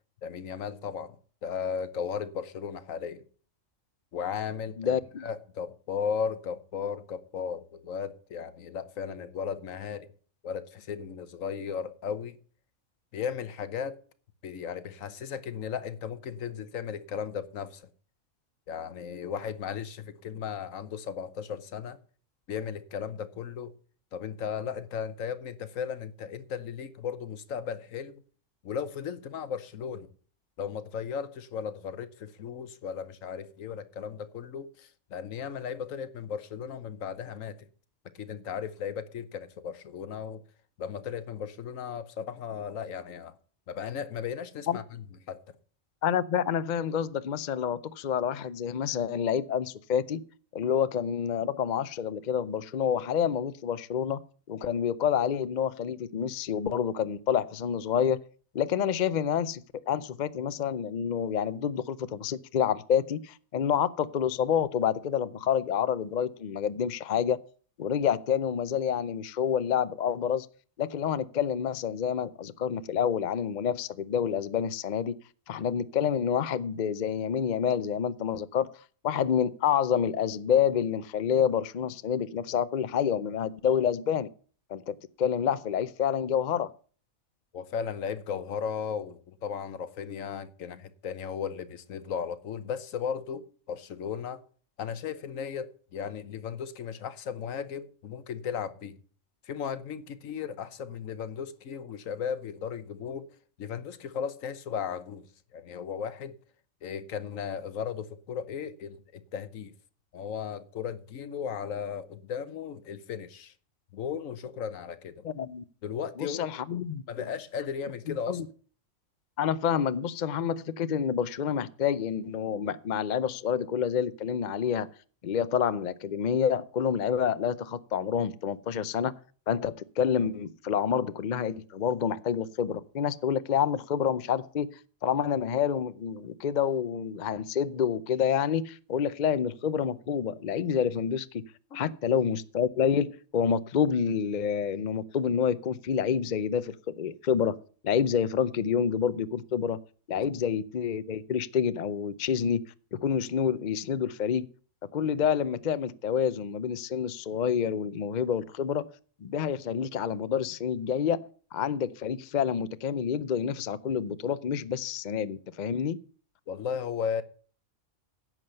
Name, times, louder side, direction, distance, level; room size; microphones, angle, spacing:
voice 1, 0.2-1.2 1.4-3.2 4.1-10.1 10.4-12.4 13.1-14.0 14.4-17.9 18.7-22.0 22.5-23.7 24.1-28.2 28.6-30.1 30.6-37.7 38.1-40.4 40.8-43.4 43.7-45.4 50.6-50.7 87.5-94.4 94.8-99.0 99.5-103.3 103.6-106.4 106.8-109.7 110.1-113.5 113.9-115.2 115.8-116.5 117.1-118.4 141.7-141.9 150.1-150.3 166.5-167.2, left 7 dB, 75° left, 1.3 m, -36 dB
voice 2, 4.8-5.2 44.7-44.8 46.0-50.2 50.5-54.2 54.5-58.2 58.5-59.6 59.9-67.4 67.8-70.5 70.8-75.1 75.5-78.7 79.0-84.3 84.7-86.7 115.2-115.6 116.2-117.0 118.1-118.5 119.4-124.9 125.2-129.1 129.5-141.4 141.7-147.6 147.8-149.8 150.1-152.6 152.9-154.5 154.9-158.8 159.2-161.2 161.5-166.0, left 8 dB, 50° left, 0.5 m, -28 dB
11.0 x 7.5 x 6.5 m
omnidirectional pair, 1.4 m